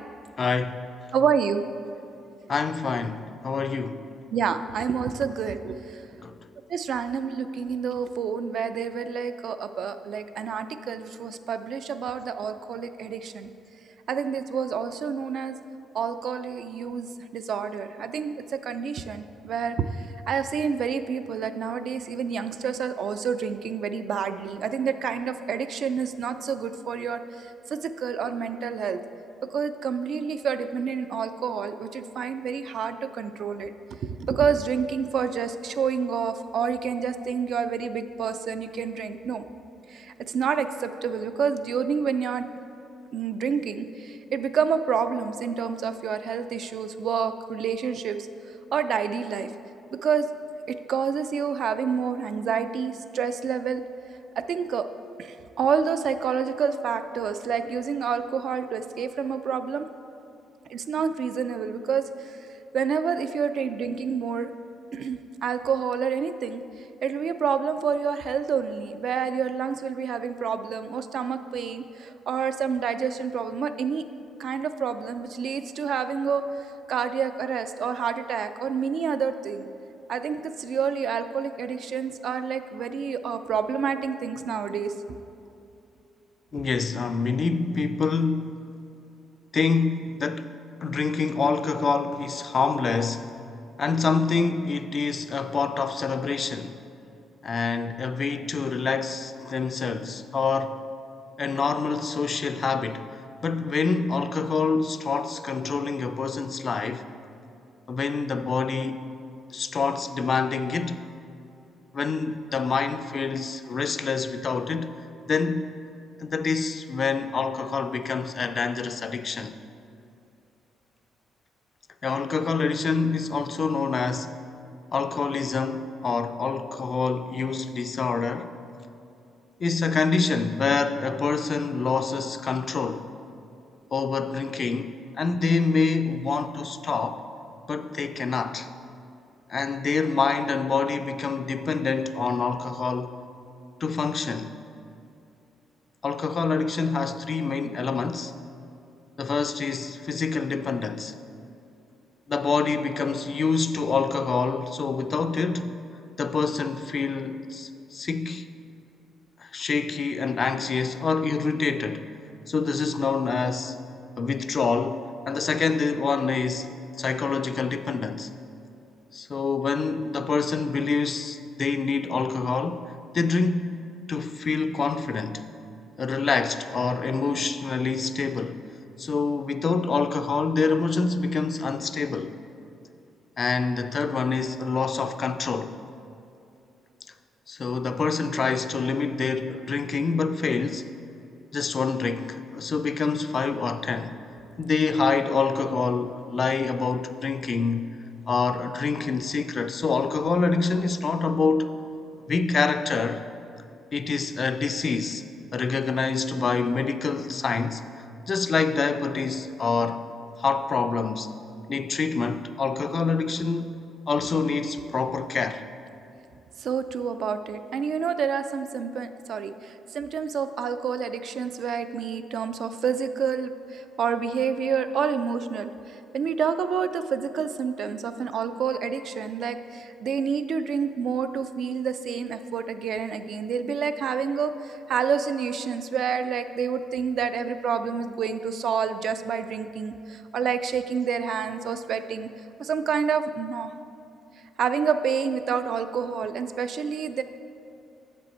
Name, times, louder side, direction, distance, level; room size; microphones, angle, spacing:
voice 1, 0.4-0.8 2.5-4.0 6.2-6.4 86.5-88.6 89.5-90.5 90.8-93.3 93.8-96.8 97.4-100.8 101.4-103.1 103.4-107.1 107.9-109.0 109.5-111.0 111.9-114.9 115.3-115.7 116.2-119.6 122.0-124.3 124.9-128.5 129.6-133.1 133.9-137.2 137.7-138.7 139.5-143.1 143.8-144.5 146.0-148.3 149.2-151.1 152.3-155.7 156.2-158.5 159.4-162.1 162.5-163.8 164.2-168.3 169.1-172.8 173.1-173.7 174.1-175.4 176.0-178.6 179.0-182.3 183.4-185.7 187.5-190.9 191.5-194.2 194.6-197.9 198.3-201.7 202.3-203.2 203.9-205.2 205.5-207.8 208.3-210.0 210.4-211.3 211.7-213.8 214.1-215.6, left 4 dB, 45° left, 0.3 m, -26 dB
voice 2, 1.1-1.7 4.3-6.0 6.7-13.5 14.1-15.6 15.9-29.0 29.5-39.4 39.9-42.5 43.1-48.2 48.7-49.5 50.0-50.3 50.9-53.8 54.4-54.9 55.2-59.9 60.7-62.4 62.7-64.5 64.9-66.6 67.0-74.0 74.4-79.7 80.1-84.9 216.6-242.3 242.6-243.7 244.6-247.2, right 6 dB, 65° right, 0.3 m, -28 dB
7.1 x 5.2 x 4.3 m
cardioid pair, 90°, 0 cm